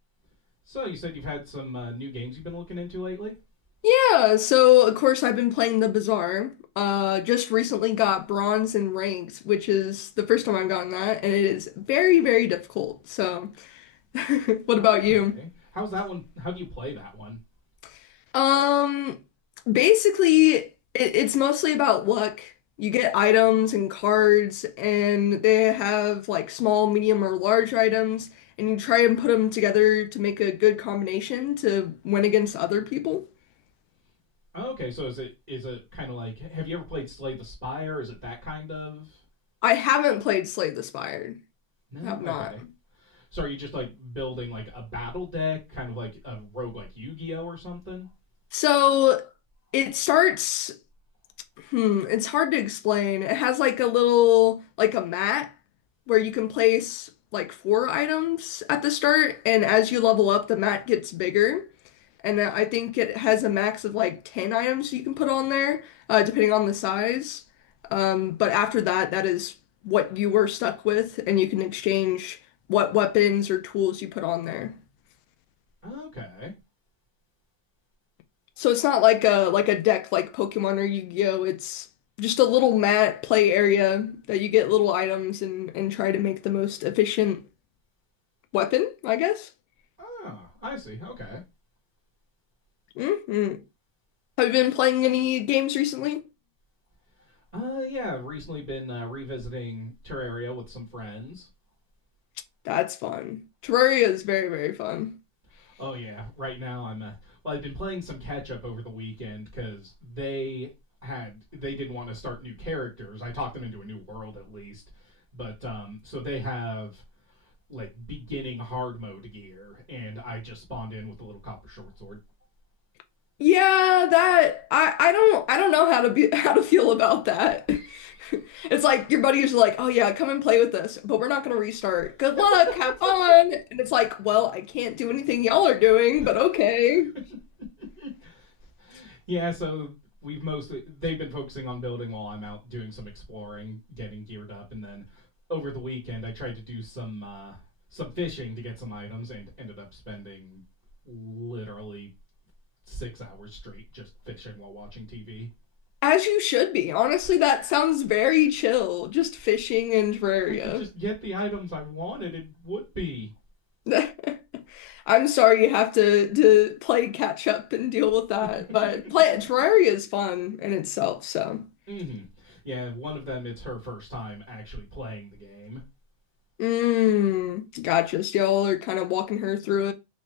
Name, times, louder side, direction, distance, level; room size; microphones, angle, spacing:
voice 1, 0.7-3.3 14.8-17.4 34.5-39.2 41.9-42.6 43.0-48.1 75.8-76.5 90.0-91.4 97.5-101.5 105.5-110.7 111.0-117.0 117.7-122.2 127.7-128.3 132.0-132.1 132.8-132.9 136.2-136.4 137.8-138.5 138.8-139.9 140.2-147.6 147.9-150.6 151.0-152.1 152.9-155.5 157.4-157.7 159.2-159.3 160.5-163.3 168.9-169.0 171.9-175.8, left 1 dB, 60° right, 0.4 m, -35 dB
voice 2, 3.8-13.7 14.1-15.3 18.3-19.2 19.7-20.7 20.9-22.5 22.8-28.3 28.6-33.3 39.6-41.4 42.0-42.5 48.5-49.3 49.7-50.8 51.7-55.5 56.1-61.6 62.2-67.4 67.9-69.5 69.8-72.4 72.7-74.8 78.6-81.9 82.2-87.4 88.5-89.5 93.0-93.6 94.4-96.2 102.7-105.1 123.4-127.8 128.2-137.1 156.0-160.8 163.9-164.4 164.7-171.7 176.6-179.9, left 14 dB, 90° left, 1.3 m, -22 dB
5.2 x 2.2 x 3.1 m
omnidirectional pair, 3.3 m